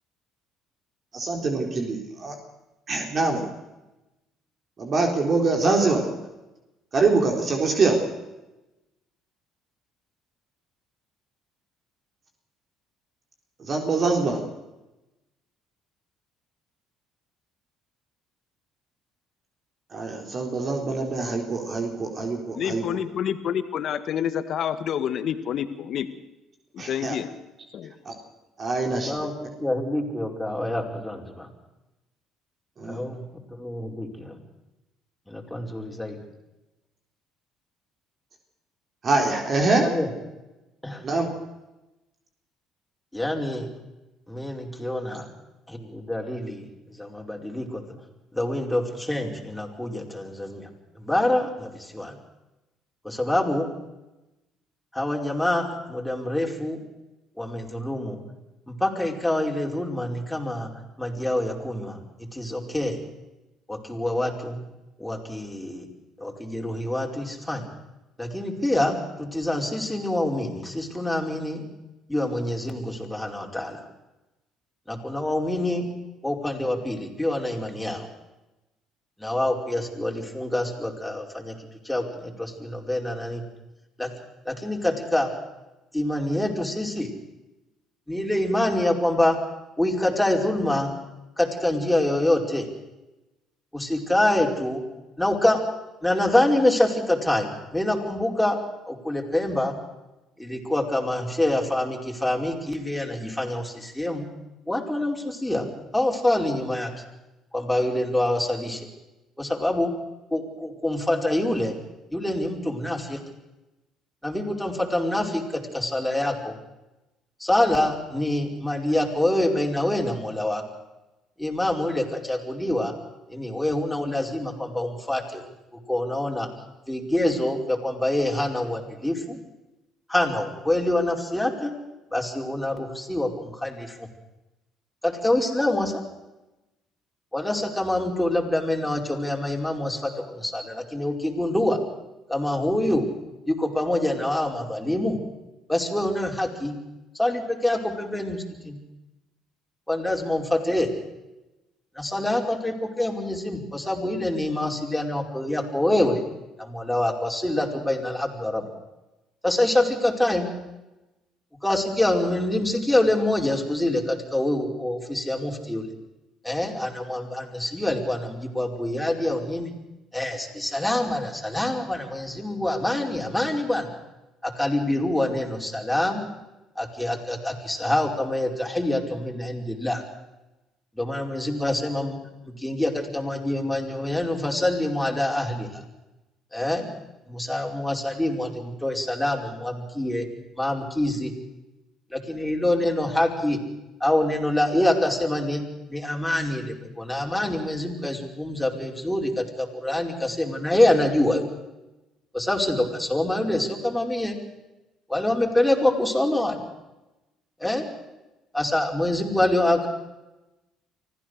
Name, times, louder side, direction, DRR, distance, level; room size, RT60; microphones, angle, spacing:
voice 1, 1.1-2.4 2.9-3.4 4.8-6.1 6.9-8.0 13.6-14.4 19.9-22.8 26.8-27.2 28.1-28.2 28.6-29.2 32.8-33.0 39.0-39.9 41.0-41.3, right 3 dB, 45° right, 2 dB, 4.1 m, -24 dB
voice 2, 22.6-26.1 26.7-27.3 27.7-27.9, left 9 dB, 60° left, 11 dB, 1.7 m, -28 dB
voice 3, 28.8-31.5 32.8-33.2 33.6-34.4 35.3-36.2 39.8-40.1 40.8-41.0 43.1-43.7 44.3-45.3 45.7-46.7 47.0-47.8 48.3-50.7 51.0-52.1 53.1-53.7 54.9-56.8 57.4-58.2 58.7-60.7 61.0-62.0 62.3-63.0 63.7-64.6 65.0-65.9 66.2-67.6 68.2-71.6 72.1-73.8 74.9-75.9 76.2-78.1 79.2-81.5 81.9-83.4 84.0-84.1 84.5-85.3 85.9-87.1 88.1-89.4 89.8-90.9 91.4-92.7 93.7-94.8 95.2-95.6 96.0-99.7 100.4-104.2 104.7-105.7 105.9-106.9 107.5-108.8 109.4-109.9 110.3-111.8 112.1-113.2 114.2-116.6 117.4-120.6 121.4-122.9 123.3-125.5 125.9-126.5 126.9-129.4 130.1-131.7 132.1-134.0 135.0-135.9 137.3-141.8 142.3-143.1 143.5-145.2 145.7-146.8 147.2-148.8 149.9-150.9 152.0-156.2 156.6-158.7 159.4-160.5 161.6-165.9 166.4-169.7 170.1-173.9 174.4-176.2 176.8-180.0 181.0-182.2 182.6-185.8 186.5-186.9 187.3-190.3 190.6-191.3 192.1-193.6 194.0-195.6 195.9-201.5 202.3-204.4 205.1-206.6 207.6-207.8 208.5-209.9, left 1 dB, 5° left, 0 dB, 5.1 m, -25 dB
25.0 x 15.5 x 6.7 m, 0.99 s
hypercardioid pair, 65°, 0 cm